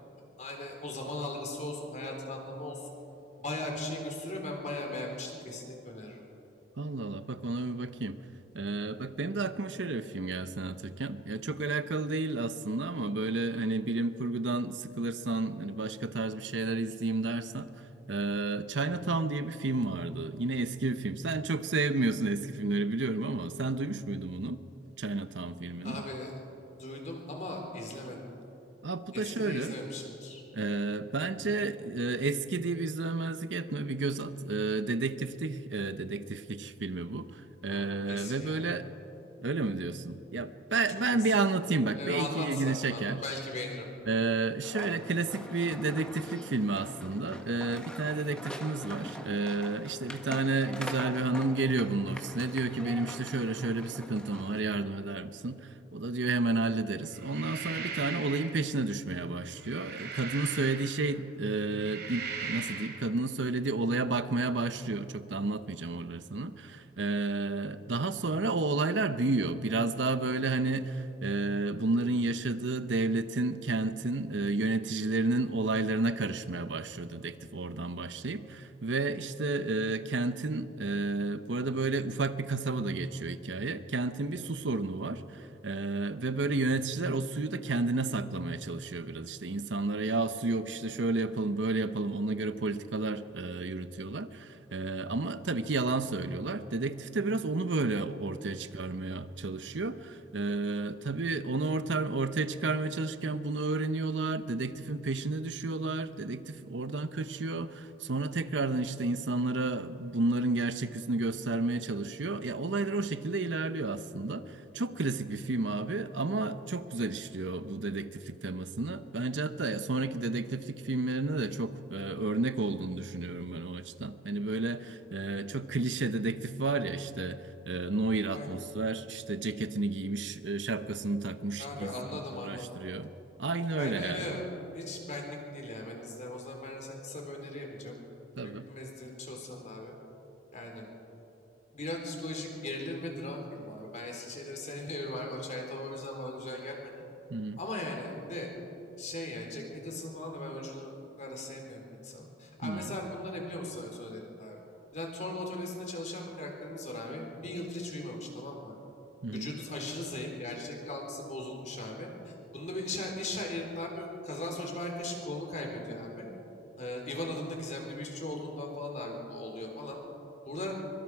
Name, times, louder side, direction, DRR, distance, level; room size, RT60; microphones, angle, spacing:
voice 1, 0.4-2.8 3.4-6.2 25.8-26.3 26.8-28.2 29.1-30.4 37.7-38.8 40.9-41.4 41.9-43.9 128.3-128.6 131.6-132.6 133.8-134.5 134.7-138.0 138.4-139.9 140.5-140.8 141.7-146.9 147.6-148.5 149.0-154.6 154.9-158.7 159.3-166.3 166.8-170.0 170.5-170.7, left 1 dB, 40° left, 2 dB, 3.7 m, -38 dB
voice 2, 6.8-8.2 8.5-17.7 18.1-24.6 25.0-26.0 28.8-29.8 30.5-38.9 39.4-43.2 44.1-127.4 127.7-133.1 133.4-134.4 138.4-138.7 147.3-147.6 152.6-153.0 159.2-159.5, right 3 dB, 85° right, 12 dB, 0.8 m, -31 dB
sound 1, 44.6-54.6, left 1 dB, 5° left, 1.3 m, -43 dB
sound 2, 57.1-58.6 59.4-61.2 61.7-63.1, right 6 dB, 60° right, 3.1 m, -39 dB
24.0 x 22.5 x 4.8 m, 3.0 s
head